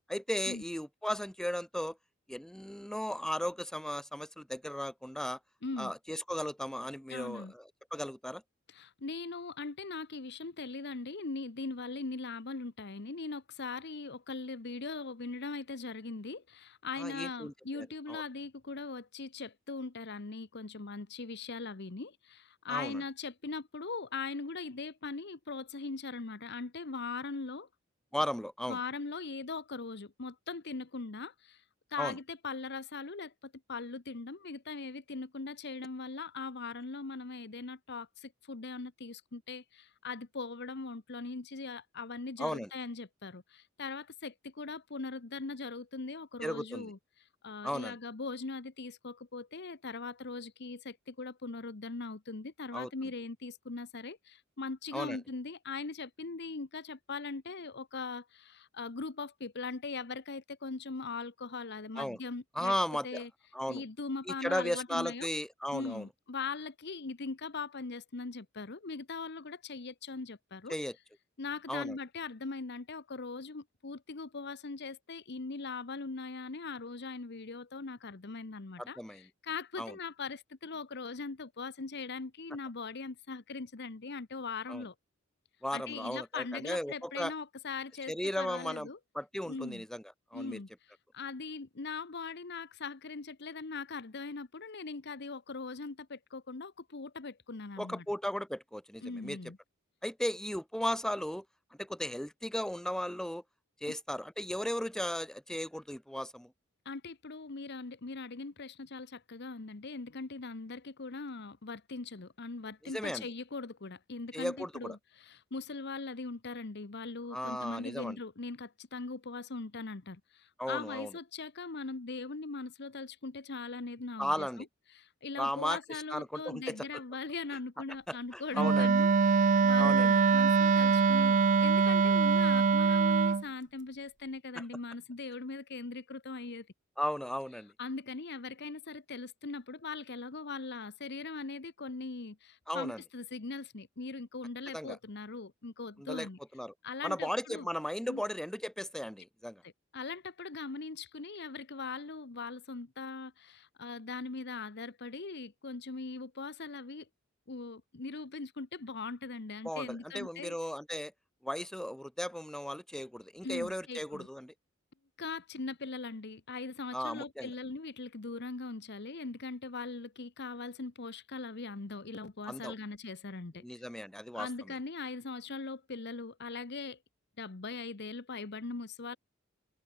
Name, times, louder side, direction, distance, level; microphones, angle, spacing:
voice 1, 0.1-2.0 2.3-5.4 5.8-8.4 17.0-18.2 22.7-23.0 28.1-28.8 32.0-32.2 42.4-42.7 46.4-46.9 47.6-48.0 52.7-52.9 54.9-55.2 62.0-62.2 62.5-63.2 63.5-63.8 64.3-66.1 70.7-71.0 71.7-72.0 78.8-79.2 79.8-79.9 84.7-84.8 85.6-87.3 88.1-88.9 89.1-90.0 90.3-90.6 97.8-99.4 100.0-101.4 101.8-103.4 103.8-106.5 112.9-113.2 114.3-115.0 117.3-118.2 120.6-121.1 124.2-124.6 125.4-125.8 126.1-126.8 128.1-128.9 129.8-130.2 134.6-134.7 137.0-137.7 142.7-143.0 144.7-145.0 146.0-146.3 146.5-146.7 147.0-149.6 159.6-161.1 161.4-164.5 166.9-167.5 172.5-172.7 173.6-174.5, equal, 5° left, 0.7 m, -36 dB
voice 2, 5.6-5.9 7.1-7.5 8.7-27.7 28.7-31.6 31.9-62.7 63.0-63.3 63.7-65.3 65.7-70.8 71.4-84.9 85.7-89.0 89.5-89.8 90.3-98.0 99.0-99.6 106.8-124.5 124.9-129.1 129.6-136.7 137.8-146.4 146.8-147.7 148.1-148.2 149.6-157.1 157.5-160.5 163.4-164.3 165.2-173.9 174.3-177.0 177.4-179.2, left 4 dB, 55° left, 1.0 m, -41 dB
Wind instrument woodwind instrument, 128.5-133.4, right 5 dB, 40° right, 0.5 m, -24 dB
head